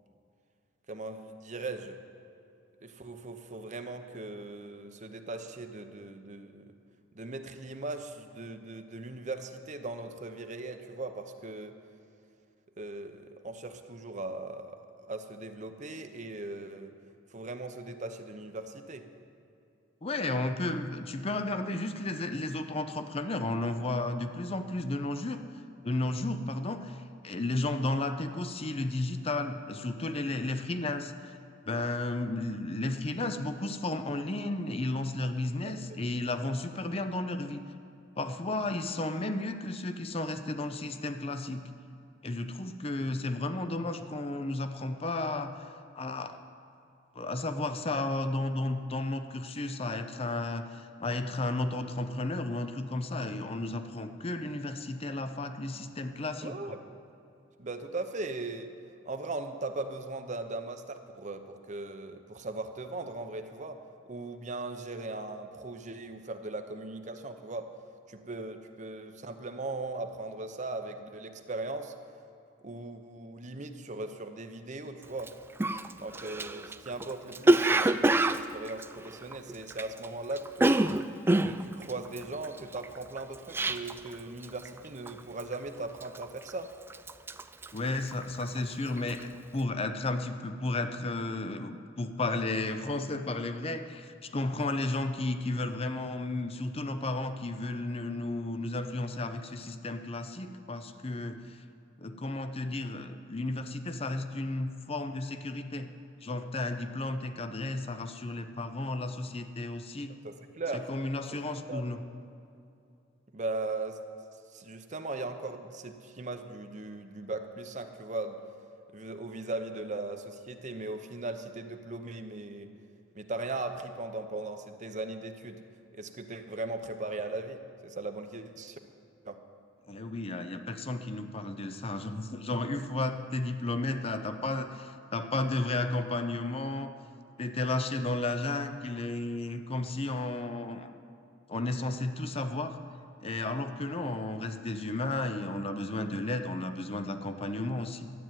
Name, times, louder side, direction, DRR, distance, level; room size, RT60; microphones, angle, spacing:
voice 1, 0.9-2.0 2.8-6.8 7.1-11.7 12.8-16.9 17.3-19.1 35.7-36.0 56.4-56.9 57.6-58.7 59.0-63.8 64.1-67.7 68.1-71.9 72.6-75.3 76.0-80.9 81.4-86.7 110.2-110.9 111.3-111.4 111.7-112.0 113.3-114.0 114.5-118.4 118.9-122.7 123.1-125.6 125.9-128.8 129.2-129.4, right 2 dB, 40° right, 7 dB, 0.9 m, -39 dB
voice 2, 20.0-25.4 25.8-31.3 31.7-37.6 38.2-41.7 42.2-45.6 46.0-46.3 47.1-56.6 87.7-101.6 102.0-105.9 106.2-110.2 110.7-112.0 129.9-136.9 137.4-140.9 141.5-142.8 143.2-148.1, left 2 dB, 30° left, 9 dB, 0.7 m, -33 dB
Cough, 75.2-75.3 75.6-80.1 80.3-84.1 84.4-84.8 85.1-85.5 86.0-86.6 86.9-88.6 88.9-89.2, right 1 dB, 10° right, 0.3 m, -27 dB
12.5 x 8.9 x 9.1 m, 2.6 s
head